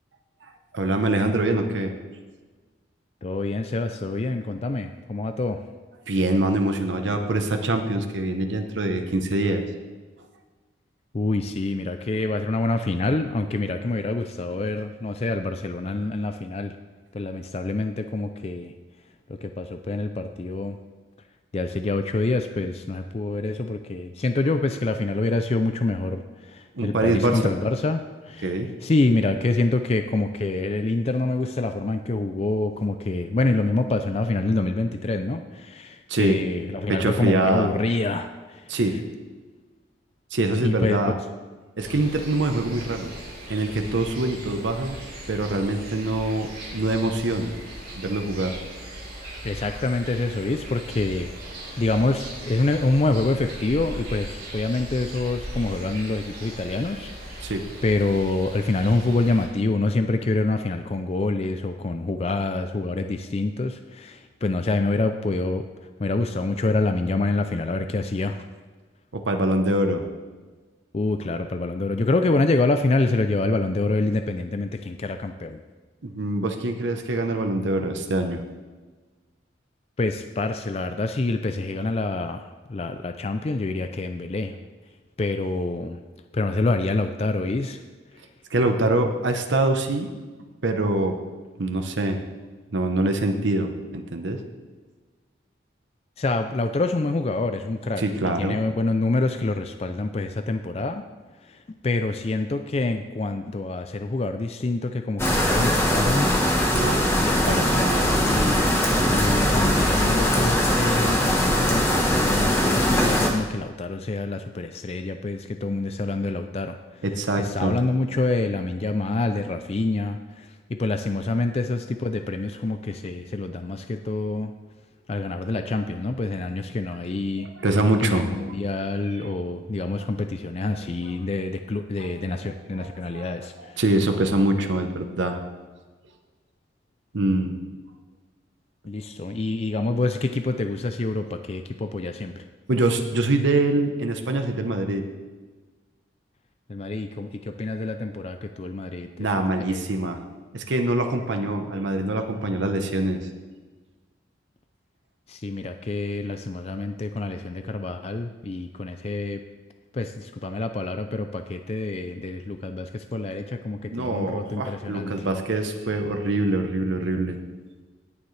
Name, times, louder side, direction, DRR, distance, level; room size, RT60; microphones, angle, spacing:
voice 1, 0.7-1.9 6.1-9.6 26.7-27.5 28.4-28.7 36.1-36.4 36.9-37.7 38.7-39.0 40.3-41.1 41.8-43.1 43.5-45.0 45.3-47.5 47.9-48.5 57.4-57.6 69.1-70.0 76.0-78.4 88.5-90.1 90.6-91.2 91.6-92.2 92.7-94.4 98.0-98.6 106.7-107.1 107.5-108.2 117.0-117.7 127.6-128.5 129.1-129.2 132.0-132.1 132.4-132.5 132.8-132.9 133.1-133.5 133.8-135.4 137.1-137.6 142.7-145.0 149.2-150.2 150.5-153.2 163.9-167.4, right 2 dB, 80° right, 5 dB, 0.9 m, -24 dB
voice 2, 3.2-5.6 11.1-16.7 17.1-18.8 19.3-20.8 21.5-28.5 28.8-38.8 40.6-41.1 49.4-57.5 57.8-65.6 66.0-68.4 70.9-75.6 80.0-84.6 85.2-86.0 86.3-87.8 96.2-101.0 101.4-106.5 106.8-107.9 108.2-108.8 109.1-117.0 117.4-124.5 125.1-127.5 128.0-133.8 138.8-142.5 146.7-149.3 149.7-149.9 155.3-159.4 159.9-165.3, left 2 dB, 35° left, 8 dB, 0.4 m, -26 dB
sound 1, 41.8-59.5, right 1 dB, 45° right, 3.7 m, -39 dB
sound 2, 105.2-113.3, equal, 15° left, 1.2 m, -21 dB
18.0 x 7.0 x 3.3 m, 1.3 s
head